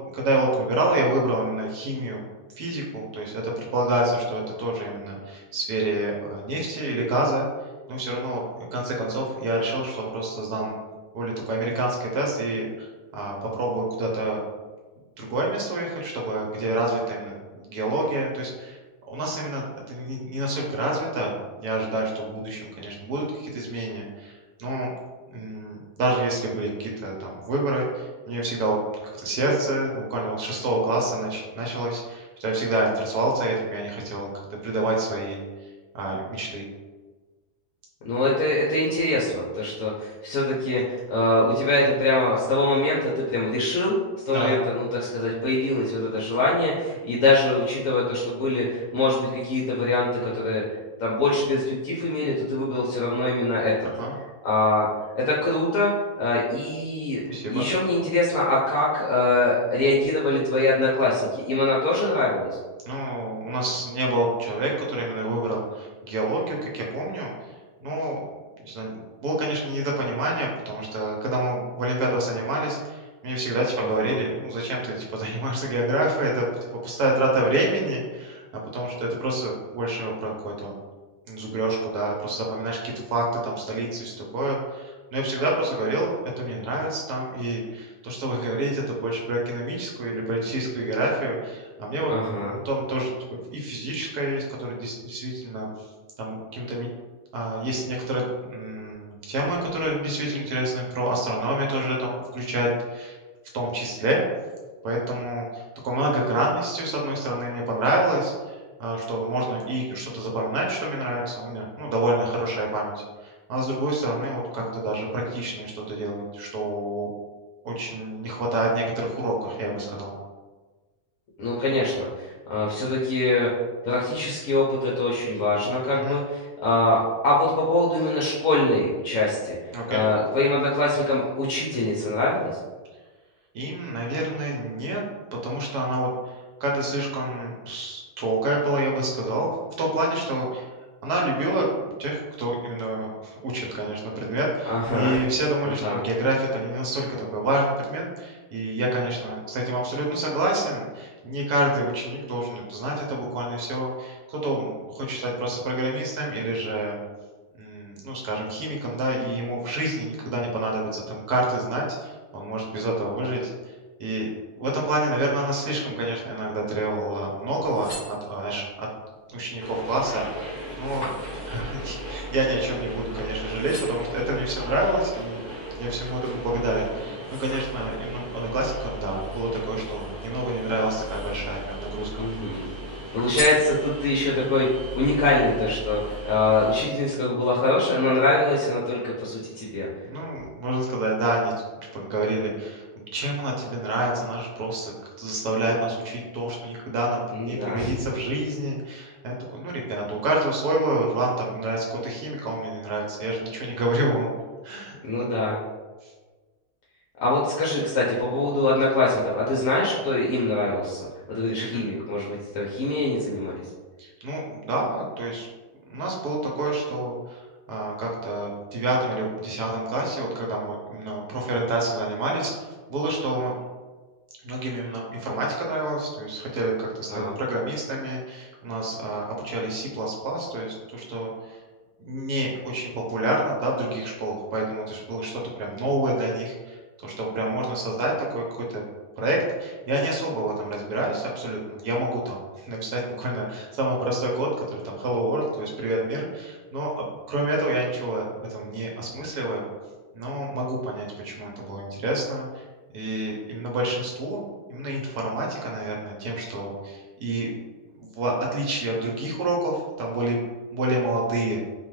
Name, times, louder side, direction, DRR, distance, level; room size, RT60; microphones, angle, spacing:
voice 1, 0.1-2.2 2.6-7.5 7.9-10.7 11.1-14.4 15.2-18.8 19.1-21.3 21.6-24.9 25.3-28.8 29.2-34.3 34.6-35.7 35.9-36.6 42.7-42.8 44.3-44.6 54.0-54.1 57.3-57.8 62.8-67.3 67.8-68.2 68.6-80.8 81.3-92.1 92.4-95.9 96.2-96.9 97.3-103.2 103.5-104.2 104.8-117.1 117.6-120.1 125.9-126.1 129.7-130.0 133.5-135.0 135.4-140.7 141.0-157.0 157.6-163.5 164.0-164.3 164.6-168.9 169.3-175.4 175.8-182.2 184.4-184.5 190.1-191.5 191.9-192.8 193.1-194.9 195.2-204.3 204.6-205.3 206.0-206.1 211.6-211.9 214.0-215.5 215.9-217.4 217.7-223.5 224.4-231.6 232.0-238.8 239.2-249.7 250.1-252.6 252.9-254.4 254.7-257.5 258.0-260.4 260.7-261.6, right 1 dB, 80° right, -1 dB, 1.1 m, -28 dB
voice 2, 38.0-44.0 44.3-50.6 51.0-53.9 54.4-54.9 55.2-55.9 56.2-57.2 57.5-62.5 73.8-74.1 92.1-92.6 121.4-123.5 123.8-129.6 129.9-132.6 144.7-145.2 145.6-146.0 182.2-182.7 183.1-184.7 184.9-189.9 197.3-197.9 205.0-205.6 207.2-211.0 211.3-213.6 227.1-227.3, left 2 dB, 65° left, -5 dB, 0.8 m, -23 dB
sound 1, 167.5-168.8 169.3-169.7 170.1-173.2 173.5-174.2 174.8-176.3 176.7-178.3 179.1-180.3 180.8-181.6 182.0-182.7 183.2-184.2 184.7-184.8, equal, 30° left, 0.4 m, -40 dB
sound 2, 169.6-186.8, right 1 dB, 35° right, 0.8 m, -37 dB
2.6 x 2.3 x 3.0 m, 1.3 s
omnidirectional pair, 1.6 m